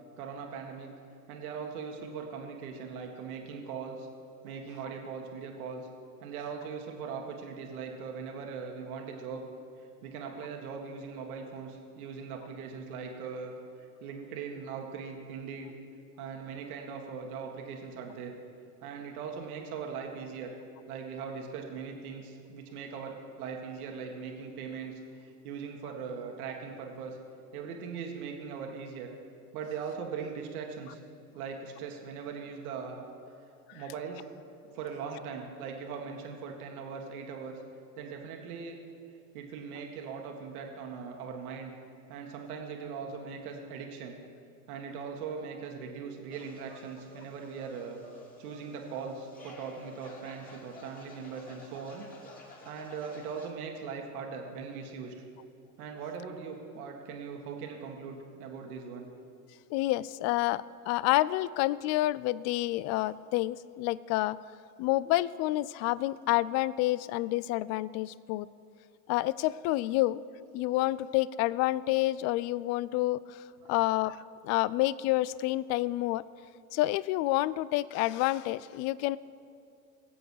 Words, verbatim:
corona pandemic, and they are also useful for communication like uh, making calls, making audio calls, video calls, and they are also useful for opportunities like uh, whenever uh, we want a job, we can apply the job using mobile phones, using the applications like uh, LinkedIn, Naukri, Indeed, and many kind of uh, job applications are there. And it also makes our life easier, like we have discussed many things which make our life easier, like making payments, using for uh, tracking purpose, everything is making our easier. But they also bring distractions like stress whenever you use the mobiles for a long time, like you have mentioned for ten hours, eight hours, then definitely it will make a lot of impact on uh, our mind, and sometimes it will also make us addiction, and it also make us reduce real interactions whenever we are uh, choosing the calls for talking with our friends, with our family members, and so on. And uh, it also makes life harder when misused. And what about you? What can you? How can you conclude about this one? Yes, uh, I I will conclude with the uh, things like uh, mobile phone is having advantage and disadvantage both. Uh, it's up to you. You want to take advantage or you want to uh, uh, make your screen time more. So if you want to take advantage, you can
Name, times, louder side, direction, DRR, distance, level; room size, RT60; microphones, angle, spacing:
voice 1, 0.2-0.9 1.3-4.1 4.4-5.9 6.2-9.4 10.0-13.5 14.0-15.7 16.2-18.3 18.8-20.5 20.9-27.2 27.5-29.1 29.5-31.0 31.3-33.0 33.7-34.2 34.7-37.6 38.0-38.8 39.3-41.7 42.1-44.2 44.7-48.0 48.4-52.0 52.6-55.1 55.8-59.1 73.6-73.7, right 6 dB, 70° right, 2 dB, 2.0 m, -40 dB
sound 1, 46.3-53.5, left 2 dB, 20° left, 2.8 m, -52 dB
voice 2, 59.7-64.4 64.8-68.5 69.1-70.2 70.5-73.4 73.7-76.2 76.7-79.2, left 17 dB, 40° left, 19 dB, 0.4 m, -28 dB
23.0 x 7.9 x 4.8 m, 2.4 s
hypercardioid pair, 90°, 46 cm